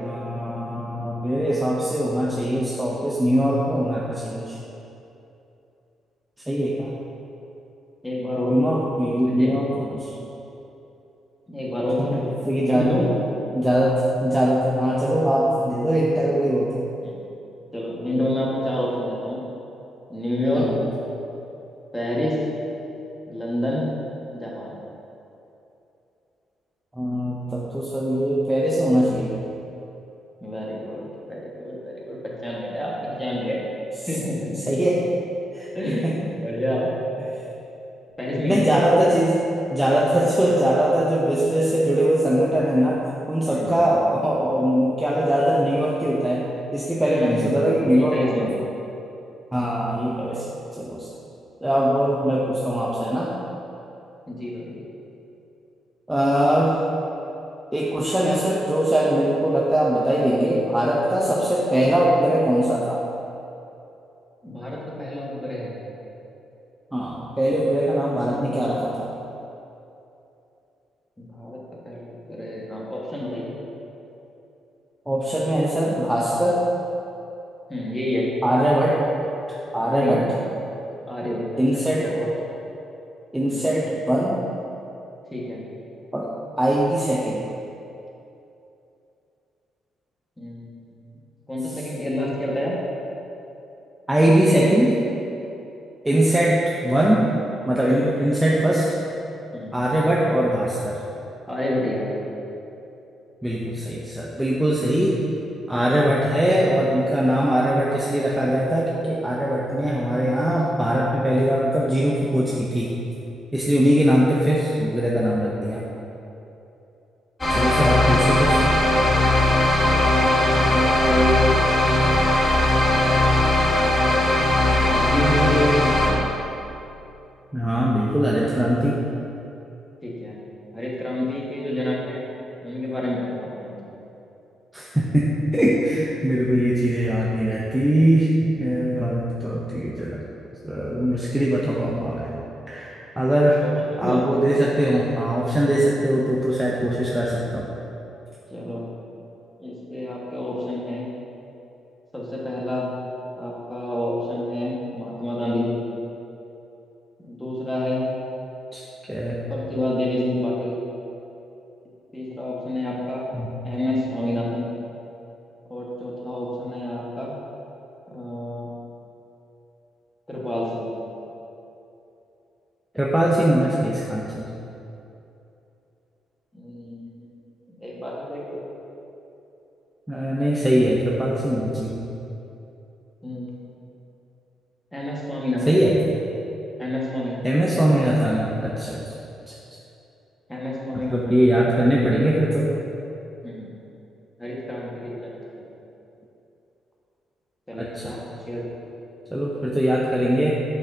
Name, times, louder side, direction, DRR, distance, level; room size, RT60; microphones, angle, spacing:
voice 1, 0.0-4.6 6.5-6.9 8.5-10.3 12.1-12.9 13.5-16.8 20.5-20.8 26.9-29.5 34.7-35.0 35.5-36.2 38.5-39.4 39.7-43.0 43.3-46.4 46.7-48.5 49.5-50.4 50.8-51.1 51.6-53.3 56.1-56.8 57.7-63.0 66.9-69.1 75.1-76.6 78.4-79.0 79.7-80.2 81.6-82.0 83.3-84.4 86.1-86.3 86.6-87.4 94.1-95.0 96.0-96.6 96.8-97.3 97.7-98.9 99.7-101.0 103.4-105.2 105.7-112.9 113.5-115.8 117.5-118.6 127.5-129.0 134.7-140.2 140.6-142.4 142.7-143.6 144.0-147.7 158.7-158.8 159.1-159.4 163.3-163.5 172.9-174.5 180.1-182.0 185.7-185.9 187.4-189.0 189.5-189.6 190.9-192.7 197.8-198.2 199.3-200.5, right 1 dB, 10° right, -5 dB, 0.7 m, -21 dB
voice 2, 8.0-8.6 9.0-9.6 11.5-12.3 12.6-13.1 17.0-17.2 17.7-19.4 20.1-20.7 21.9-22.4 23.3-23.9 24.3-24.7 30.4-33.6 34.1-34.7 35.7-36.9 38.2-38.7 43.5-43.8 47.1-48.5 49.5-49.6 54.3-54.9 64.4-65.7 67.1-67.4 71.2-73.5 77.7-78.3 79.9-80.2 81.1-81.6 81.9-82.3 83.5-83.7 85.3-85.6 90.4-91.0 91.5-92.8 97.9-98.1 99.5-99.8 101.5-102.1 120.0-121.5 124.8-126.3 130.0-130.4 130.7-132.2 132.6-133.8 143.6-144.2 148.5-148.9 149.6-151.1 152.1-152.9 153.3-155.7 157.2-158.1 159.5-160.8 162.1-163.3 163.6-164.7 165.7-167.3 168.1-168.7 170.3-170.9 176.5-177.3 177.8-178.6 183.2-183.5 184.9-185.6 186.8-187.4 190.5-191.7 193.4-193.7 194.4-195.4 197.7-198.2 198.5-198.6, left 1 dB, 10° left, -5 dB, 1.5 m, -28 dB
sound 1, 117.4-126.1, left 1 dB, 25° left, 1.4 m, -19 dB
6.6 x 6.1 x 2.8 m, 2.9 s
cardioid pair, 90°, 0 cm